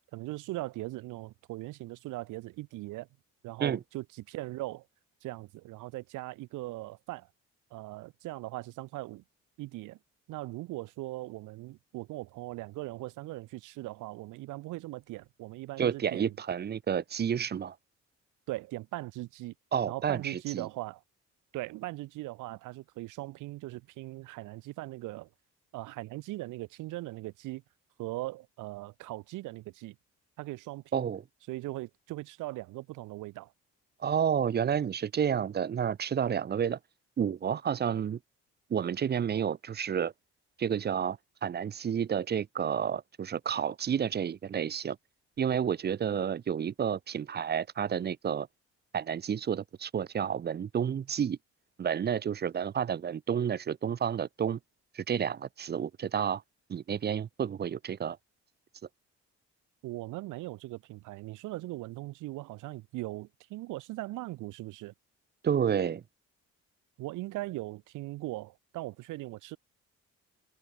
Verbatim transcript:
可能就是塑料碟子那种椭圆形的塑料碟子一叠，然后就几片肉这样子，然后再加一个饭，呃，这样的话是三块五一碟。那如果说我们我跟我朋友两个人或三个人去吃的话，我们一般不会这么点，我们一般就点一盆那个鸡是吗？对，点半只鸡。哦，然后半只鸡的话，对，半只鸡的话，它是可以双拼，就是拼海南鸡饭那个呃海南鸡的那个清蒸的那个鸡和呃烤鸡的那个鸡，它可以双拼，哦，所以就会就会吃到两个不同的味道。哦，原来你是这样的，那吃到两个味道。我好像我们这边没有，就是这个叫海南鸡的这个就是烤鸡的这一个类型，因为我觉得有一个品牌，它的那个海南鸡做的不错，叫文东记。文呢就是文化的文，东呢是东方的东，是这两个字。我不知道你那边会不会有这个字。我们没有这个品牌，你说的这个文东鸡，我好像有听过，是在曼谷是不是？对，我应该有听过，但我不确定我吃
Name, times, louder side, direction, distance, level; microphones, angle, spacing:
voice 1, 0.1-3.1 3.4-4.9 5.2-7.3 7.7-9.2 9.6-10.0 10.3-16.4 18.5-19.5 19.9-21.0 21.5-25.3 25.7-27.6 28.0-30.0 30.4-31.1 31.5-33.5 59.8-64.9 67.0-69.6, right 19 dB, 85° right, 0.7 m, -39 dB
voice 2, 15.8-17.8 19.7-20.7 30.9-31.2 34.0-36.8 37.2-38.2 38.7-40.1 40.6-45.0 45.4-48.5 48.9-51.4 51.8-54.6 54.9-56.4 56.7-58.2 65.4-66.0, right 8 dB, 35° right, 0.5 m, -30 dB
cardioid pair, 90°, 30 cm